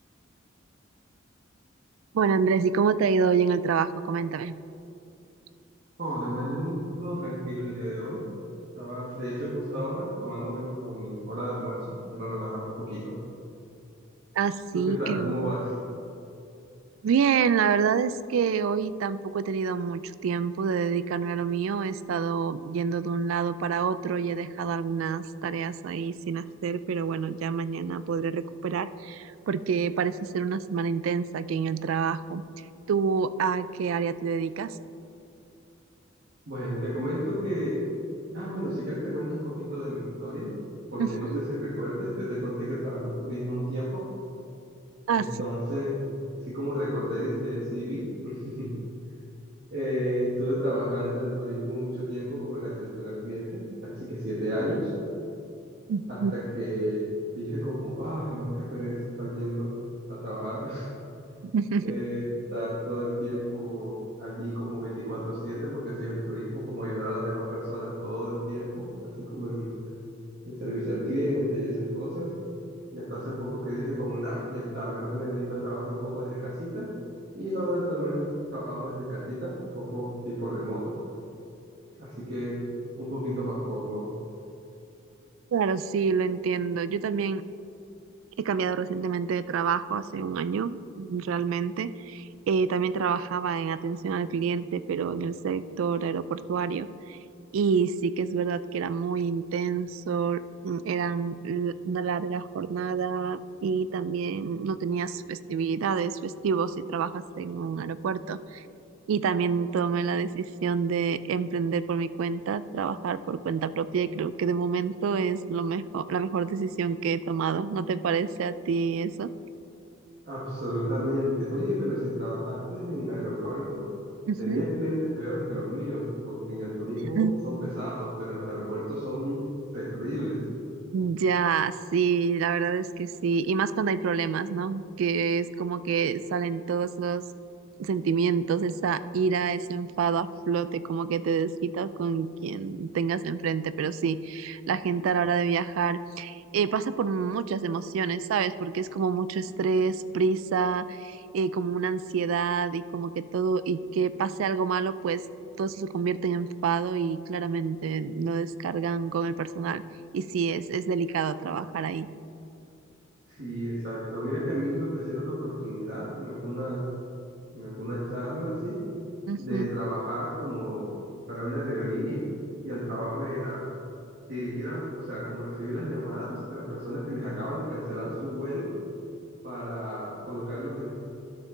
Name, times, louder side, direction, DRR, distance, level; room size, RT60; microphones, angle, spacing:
voice 1, 2.1-4.6 14.3-15.6 17.0-32.4 32.9-34.8 41.0-41.4 45.1-45.3 55.9-56.3 61.4-61.9 85.5-87.4 88.4-97.2 97.5-108.6 109.1-119.3 124.3-124.6 127.1-127.3 130.9-137.2 137.8-155.2 155.6-159.8 160.1-162.1 169.3-169.7, right 6 dB, 85° right, 15 dB, 0.3 m, -27 dB
voice 2, 6.0-8.2 8.7-13.1 14.7-15.7 36.5-37.8 38.3-40.5 40.9-44.0 45.1-46.0 46.3-48.7 49.7-54.9 56.1-59.7 60.1-60.9 61.8-62.2 62.5-69.7 70.4-72.3 72.9-76.9 77.3-80.9 82.0-82.6 83.0-84.1 120.3-123.8 124.4-129.4 129.7-130.4 163.3-166.8 167.5-168.8 169.4-170.9 171.3-172.2 172.6-173.6 174.3-178.7 179.4-180.9, equal, 50° right, -8 dB, 1.5 m, -32 dB
12.0 x 6.5 x 3.8 m, 2.7 s
head